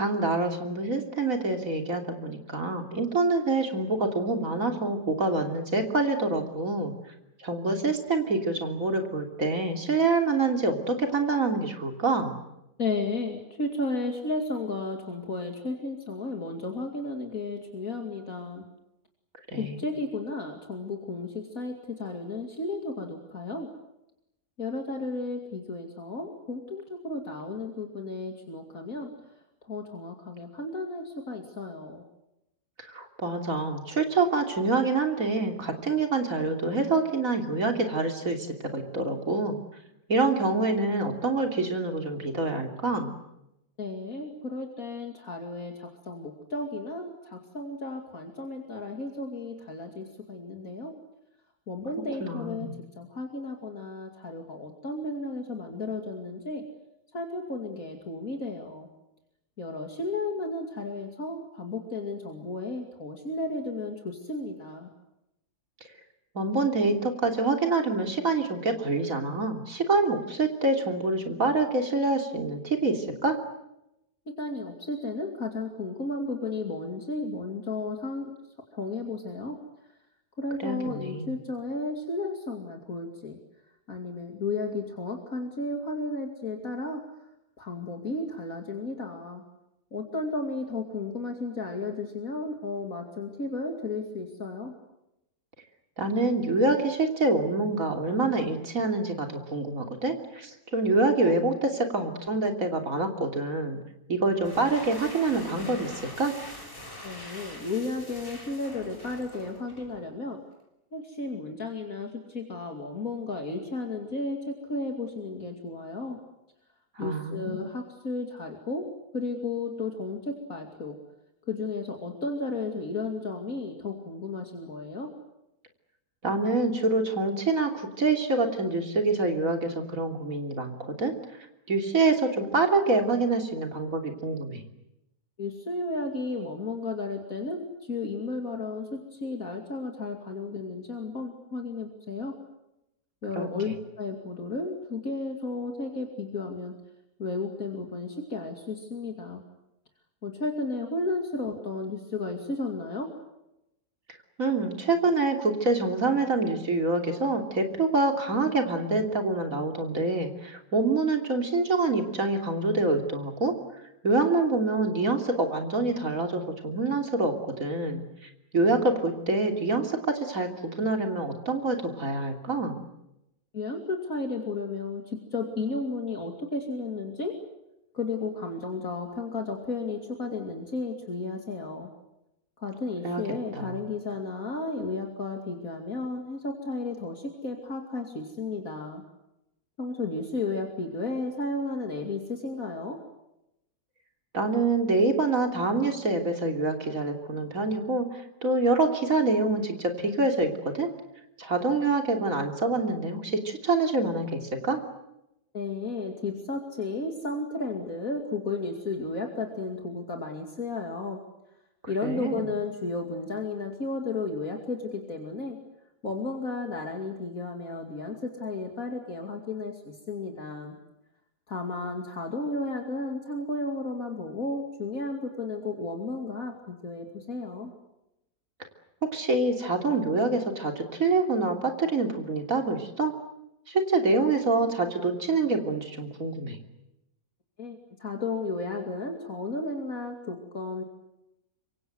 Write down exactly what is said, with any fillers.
각 나라 정부 시스템에 대해서 얘기하다 보니까 인터넷에 정보가 너무 많아서 뭐가 맞는지 헷갈리더라고. 정부 시스템 비교 정보를 볼 때 신뢰할 만한지 어떻게 판단하는 게 좋을까? 네, 출처의 신뢰성과 정보의 최신성을 먼저 확인하는 게 중요합니다. 그래. 국제기구나 정부 공식 사이트 자료는 신뢰도가 높아요. 여러 자료를 비교해서 공통적으로 나오는 부분에 주목하면 더 정확하게 판단할 수가 있어요. 맞아. 출처가 중요하긴 한데 같은 기관 자료도 해석이나 요약이 다를 수 있을 때가 있더라고. 이런 경우에는 어떤 걸 기준으로 좀 믿어야 할까? 네, 그럴 땐 자료의 작성 목적이나 작성자 관점에 따라 해석이 달라질 수가 있는데요. 원본 그렇구나. 데이터를 직접 확인하거나 자료가 어떤 맥락에서 만들어졌는지 살펴보는 게 도움이 돼요. 여러 신뢰할 만한 자료에서 반복되는 정보에 더 신뢰를 두면 좋습니다. 원본 데이터까지 확인하려면 시간이 좀 꽤 걸리잖아. 시간이 없을 때 정보를 좀 빠르게 신뢰할 수 있는 팁이 있을까? 시간이 없을 때는 가장 궁금한 부분이 뭔지 먼저 상- 서- 정해보세요. 그래서 이 그래야겠네. 출처의 신뢰성만 볼지 아니면 요약이 정확한지 확인할지에 따라 방법이 달라집니다. 어떤 점이 더 궁금하신지 알려주시면 어, 맞춤 팁을 드릴 수 있어요. 나는 요약이 실제 원문과 얼마나 일치하는지가 더 궁금하거든? 좀 요약이 왜곡됐을까 걱정될 때가 많았거든. 이걸 좀 빠르게 확인하는 방법이 있을까? 네, 요약의 신뢰도를 빠르게 확인하려면 핵심 문장이나 수치가 원문과 일치하는지 체크해 보시는 게 좋아요. 아, 뉴스, 학술 자료, 그리고 또 정책 발표, 그중에서 어떤 자료에서 이런 점이 더 궁금하신 거예요? 나는 주로 정치나 국제 이슈 같은 뉴스 기사 요약에서 그런 고민이 많거든? 뉴스에서 좀 빠르게 확인할 수 있는 방법이 궁금해. 뉴스 요약이 원문과 다를 때는 주요 인물 발언, 수치, 날짜가 잘 반영됐는지 한번 확인해 보세요. 여러 그럴게. 언론사의 보도를 두 개에서 세 개 비교하면 왜곡된 부분을 쉽게 알 수 있습니다. 뭐 최근에 혼란스러웠던 뉴스가 있으셨나요? 음, 최근에 국제 정상회담 뉴스 요약에서 대표가 강하게 반대했다고만 나오던데, 원문은 좀 신중한 입장이 강조되어 있더라고? 요약만 보면 뉘앙스가 완전히 달라져서 좀 혼란스러웠거든. 요약을 볼 때 뉘앙스까지 잘 구분하려면 어떤 걸 더 봐야 할까? 뉘앙스 차이를 보려면 직접 인용문이 어떻게 실렸는지, 그리고 감정적, 평가적 표현이 추가됐는지 주의하세요. 같은 이슈에 다른 그래야겠다. 기사나 요약과 비교하면 해석 차이를 더 쉽게 파악할 수 있습니다. 평소 뉴스 요약 비교에 사용하는 앱이 있으신가요? 나는 네이버나 다음뉴스 앱에서 요약 기사를 보는 편이고, 또 여러 기사 내용은 직접 비교해서 읽거든? 자동 요약 앱은 안 써봤는데 혹시 추천해 줄 만한 게 있을까? 네, 딥서치, 썸트렌드, 구글 뉴스 요약 같은 도구가 많이 쓰여요. 이런 그래. 도구는 주요 문장이나 키워드로 요약해주기 때문에 원문과 나란히 비교하며 뉘앙스 차이를 빠르게 확인할 수 있습니다. 다만 자동 요약은 참고용으로만 보고 중요한 부분은 꼭 원문과 비교해 보세요. 혹시 자동 요약에서 자주 틀리거나 빠뜨리는 부분이 따로 있어? 실제 내용에서 자주 놓치는 게 뭔지 좀 궁금해. 네, 자동 요약은 전후 맥락, 조건,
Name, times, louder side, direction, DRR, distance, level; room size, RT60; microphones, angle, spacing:
voice 1, 0.0-6.9 7.4-12.4 19.5-19.8 32.9-39.6 40.1-43.1 52.2-52.7 66.4-73.4 80.6-81.3 96.0-103.8 104.1-105.9 106.2-106.3 117.0-117.7 126.2-131.1 131.7-134.6 143.4-143.5 154.4-163.5 164.0-168.0 168.5-172.8 183.0-183.2 183.5-183.8 194.3-200.9 201.4-204.8 212.0-212.4 229.0-233.1 233.7-236.6, right 3 dB, 60° right, 4 dB, 3.6 m, -26 dB
voice 2, 12.8-18.6 19.6-23.7 24.6-29.1 29.6-32.0 43.8-50.9 51.7-52.7 53.0-56.6 57.1-58.9 59.6-64.9 74.4-78.3 78.7-79.6 80.4-83.4 83.9-87.0 87.6-89.4 89.9-94.7 107.0-110.4 110.9-116.2 117.0-118.9 119.1-121.0 121.5-125.1 135.4-142.3 143.2-146.7 147.2-149.4 150.2-153.1 173.5-177.3 177.9-181.9 182.6-189.0 189.8-193.0 205.5-211.2 211.9-215.6 216.0-220.7 221.5-227.7 237.6-240.8, left 3 dB, 65° left, 3 dB, 3.0 m, -33 dB
sound 1, 104.2-110.0, left 1 dB, 35° left, 6.4 m, -44 dB
27.0 x 25.0 x 8.0 m, 0.88 s
omnidirectional pair, 1.6 m